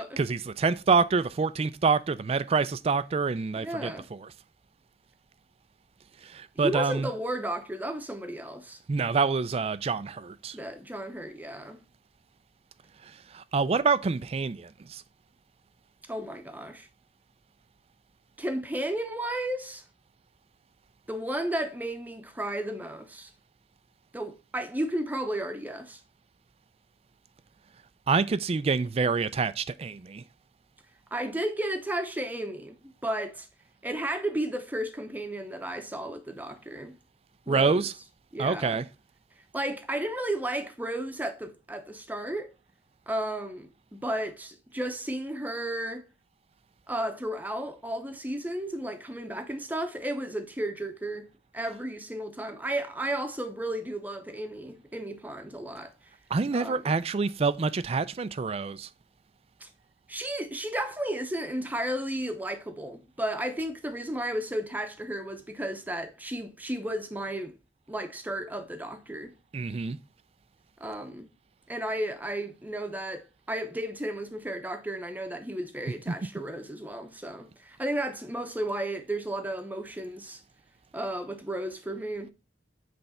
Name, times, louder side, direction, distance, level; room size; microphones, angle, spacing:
voice 1, 0.2-4.3 6.2-7.1 8.9-10.6 13.0-15.0 28.1-30.2 37.5-37.9 38.4-38.8 56.3-58.9 69.5-70.0 76.1-76.2, right 4 dB, 35° right, 0.3 m, -27 dB
voice 2, 3.6-4.1 6.6-8.8 10.5-11.8 16.1-16.9 18.4-19.8 21.1-23.3 24.1-26.0 31.1-33.5 33.8-37.0 37.5-37.8 38.3-38.8 39.5-42.5 43.1-46.0 46.9-51.3 51.5-55.9 56.5-56.9 59.6-59.7 60.1-67.5 67.9-69.3 70.8-71.3 71.7-80.4 80.9-82.3, right 1 dB, 10° right, 0.8 m, -33 dB
7.9 x 3.3 x 4.1 m
head